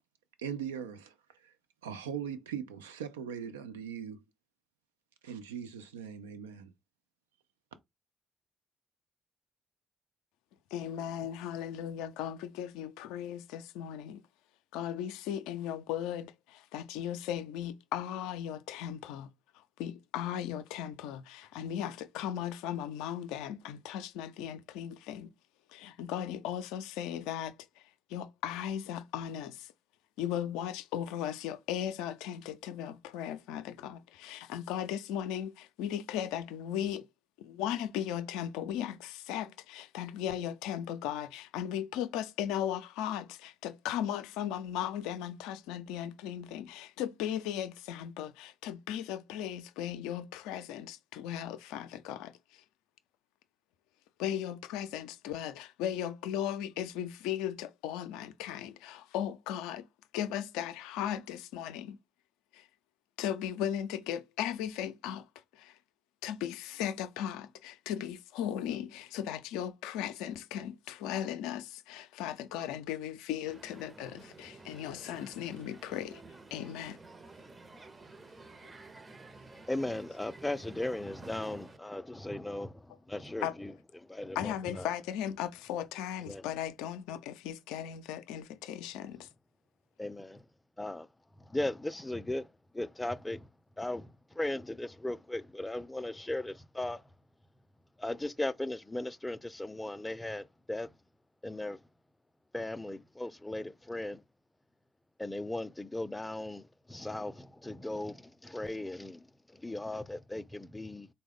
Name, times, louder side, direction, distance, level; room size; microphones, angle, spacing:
voice 1, 0.4-1.1 1.4-1.5 1.8-4.2 5.2-6.7, right 8 dB, 90° right, 0.4 m, -40 dB
voice 2, 10.7-14.2 14.7-25.3 25.7-29.7 30.2-37.1 37.4-52.6 54.2-59.9 60.1-62.0 62.5-62.7 63.2-65.3 65.5-65.8 66.2-76.2 76.5-77.0 82.9-83.0 83.4-83.6 84.3-89.3, left 10 dB, 80° left, 0.3 m, -37 dB
Crowd, 73.5-81.8, right 3 dB, 30° right, 0.7 m, -52 dB
voice 3, 79.7-83.7 84.0-84.8 86.3-86.4 90.0-90.4 90.8-91.1 91.5-92.5 92.7-93.5 93.8-97.0 98.0-100.9 101.4-101.8 102.5-104.2 105.2-109.3 109.5-111.1, left 1 dB, 15° left, 0.5 m, -37 dB
3.7 x 2.1 x 3.4 m
hypercardioid pair, 45°, 0 cm